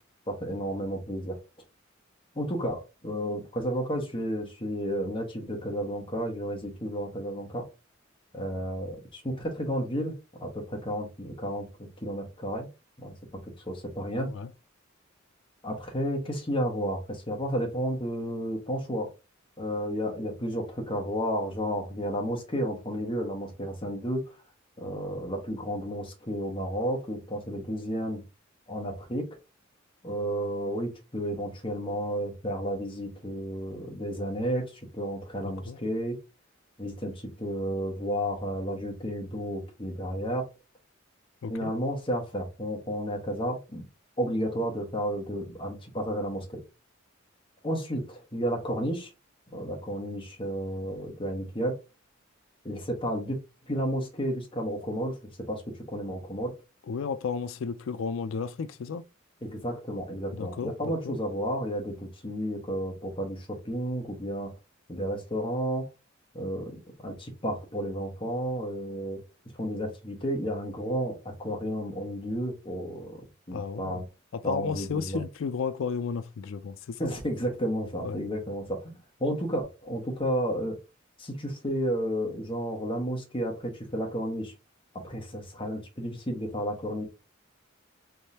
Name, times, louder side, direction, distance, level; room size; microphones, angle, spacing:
voice 1, 0.3-1.4 2.3-7.6 8.3-12.7 13.0-13.1 13.4-14.3 15.6-19.1 19.6-24.2 24.8-28.2 28.7-29.3 30.0-36.2 36.8-40.5 41.5-43.8 44.2-46.6 47.6-49.1 49.5-51.8 52.6-53.4 53.7-55.2 55.5-56.5 59.4-64.5 64.9-65.9 66.3-69.2 69.5-74.0 74.4-75.2 77.0-80.8 81.2-84.5 85.0-87.1, equal, 25° left, 1.2 m, -32 dB
voice 2, 35.4-35.8 41.4-41.7 56.9-59.0 60.3-61.2 73.5-74.0 74.3-77.1 78.0-78.2, left 5 dB, 70° left, 0.4 m, -33 dB
3.6 x 3.1 x 2.8 m
head